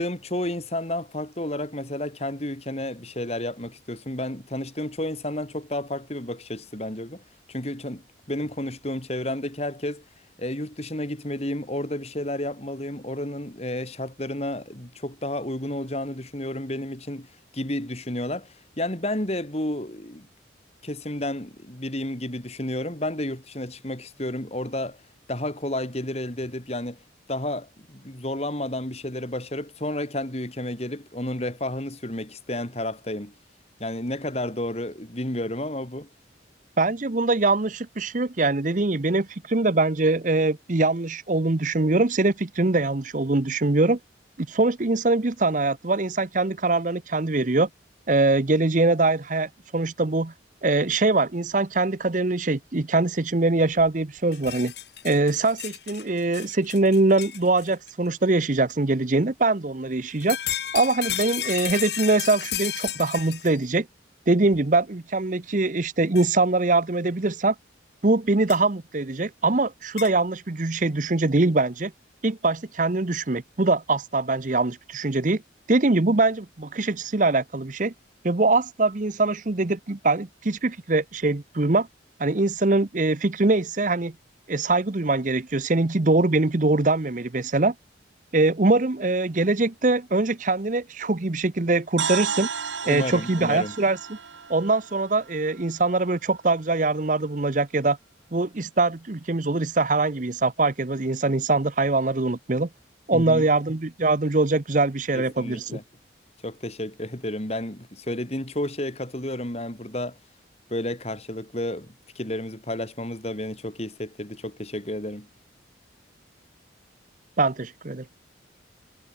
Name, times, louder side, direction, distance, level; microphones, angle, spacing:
voice 1, 0.0-7.2 7.5-10.0 10.4-20.3 20.8-25.0 25.3-27.0 27.3-33.3 33.8-36.1 92.8-93.7 103.1-103.5 105.1-105.8 106.4-110.2 110.7-115.3, left 1 dB, 35° left, 3.1 m, -31 dB
voice 2, 36.8-44.0 44.4-47.7 48.1-50.3 50.6-54.7 55.0-60.4 60.7-63.9 64.3-67.5 68.0-71.9 72.2-75.4 75.7-77.9 78.2-81.9 82.2-84.1 84.5-87.7 88.3-92.5 92.9-94.0 94.5-98.0 98.3-102.7 103.1-105.8 117.4-118.0, right 2 dB, 40° right, 0.8 m, -23 dB
sound 1, 54.2-57.9 58.7-58.8 60.1-63.7 64.5-64.6 66.2-66.3 68.5-68.6 70.0-70.1, left 11 dB, 60° left, 2.1 m, -33 dB
sound 2, 92.0-95.9, right 6 dB, 85° right, 2.4 m, -33 dB
head